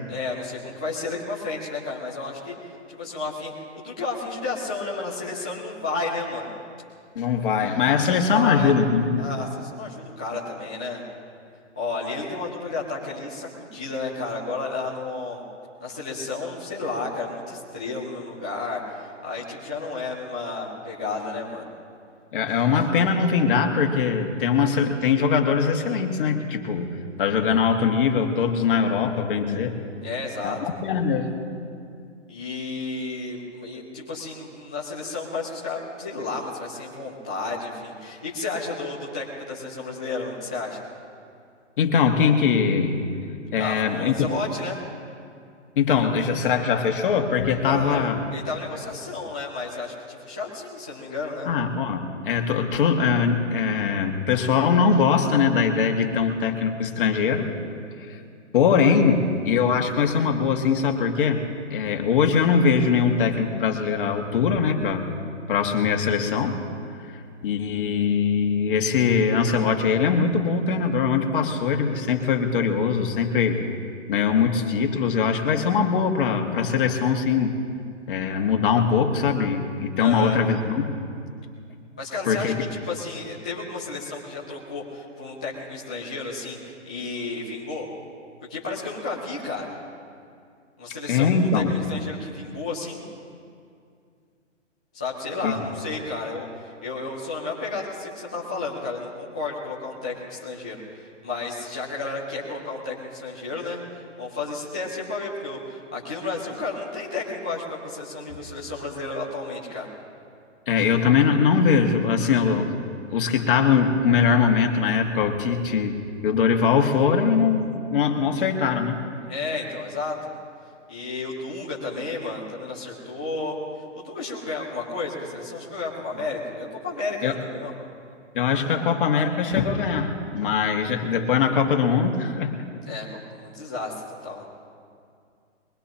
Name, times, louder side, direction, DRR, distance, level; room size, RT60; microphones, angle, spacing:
voice 1, 0.1-6.5 8.0-8.7 9.2-11.0 11.8-15.4 15.8-21.6 30.0-30.8 32.3-40.8 43.6-44.8 47.6-51.5 79.9-80.4 82.0-87.9 88.5-89.7 90.8-93.0 94.9-109.9 119.2-120.3 120.9-123.6 123.9-127.7 132.9-134.5, left 3 dB, 5° left, -7 dB, 0.3 m, -32 dB
voice 2, 7.2-9.3 22.3-26.9 27.2-29.8 30.4-31.3 41.8-43.0 43.5-44.3 45.8-48.3 51.5-57.5 58.1-58.2 58.5-61.4 61.7-65.0 65.5-66.6 67.4-73.6 74.1-77.5 78.1-80.9 82.3-82.6 91.1-91.8 95.4-95.6 108.3-108.4 110.7-112.7 113.1-119.0 127.2-127.4 128.3-132.6, left 6 dB, 45° left, 4 dB, 1.9 m, -21 dB
22.5 x 21.5 x 2.9 m, 2.3 s
hypercardioid pair, 140°, 37 cm